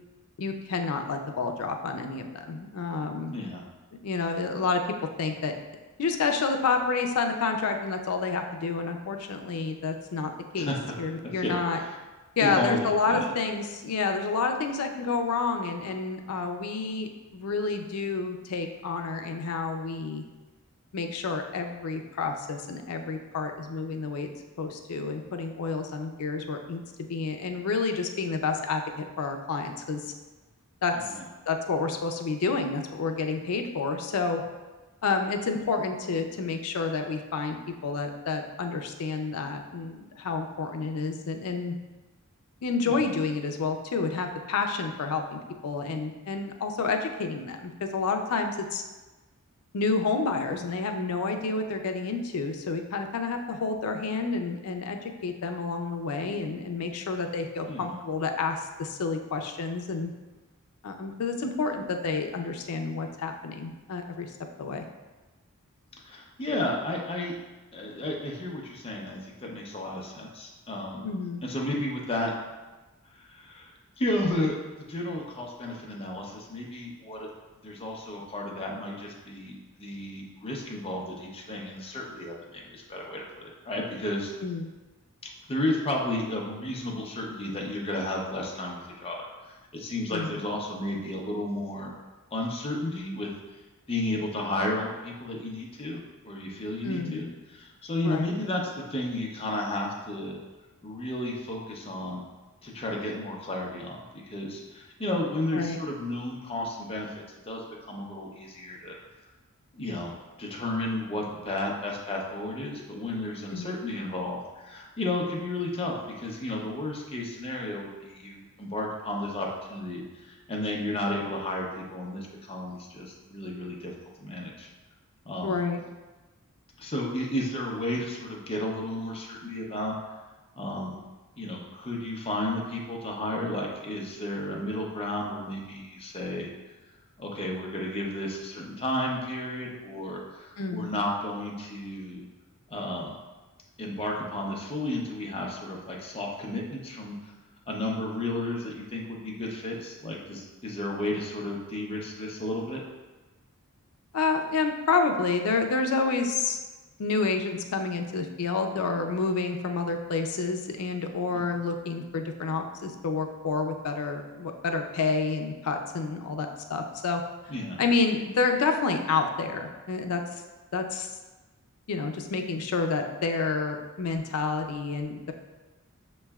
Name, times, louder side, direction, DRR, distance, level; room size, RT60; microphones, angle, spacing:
voice 1, 0.4-3.3 4.0-5.5 6.0-10.7 11.0-11.8 12.4-20.2 20.9-24.3 24.6-26.8 27.1-30.0 30.8-30.9 31.5-34.4 35.0-37.6 37.8-41.7 42.6-48.8 49.7-60.1 60.8-64.3 64.6-64.8 71.0-71.4 84.4-84.7 90.1-90.3 96.8-97.2 98.0-98.3 105.5-105.8 113.5-113.8 125.4-125.8 140.6-140.9 154.1-156.6 157.0-167.2 167.8-170.2 170.7-171.1 171.9-175.3, left 4 dB, 85° left, 5 dB, 0.4 m, -29 dB
voice 2, 10.5-11.0 11.2-12.0 12.4-13.4 30.9-31.2 42.8-43.1 50.4-50.7 57.6-58.0 66.0-67.3 67.7-71.0 71.4-72.3 73.1-74.6 74.9-77.3 77.6-84.3 85.5-91.9 92.3-93.3 93.9-98.6 98.9-100.4 100.8-102.2 102.6-107.1 107.5-109.0 109.7-124.7 125.2-125.6 126.8-130.0 130.6-131.0 131.4-136.5 137.2-142.3 142.7-143.1 143.8-147.3 147.7-152.8 167.5-167.8, left 1 dB, 25° left, -1 dB, 0.6 m, -33 dB
6.4 x 3.1 x 2.3 m, 1.2 s
head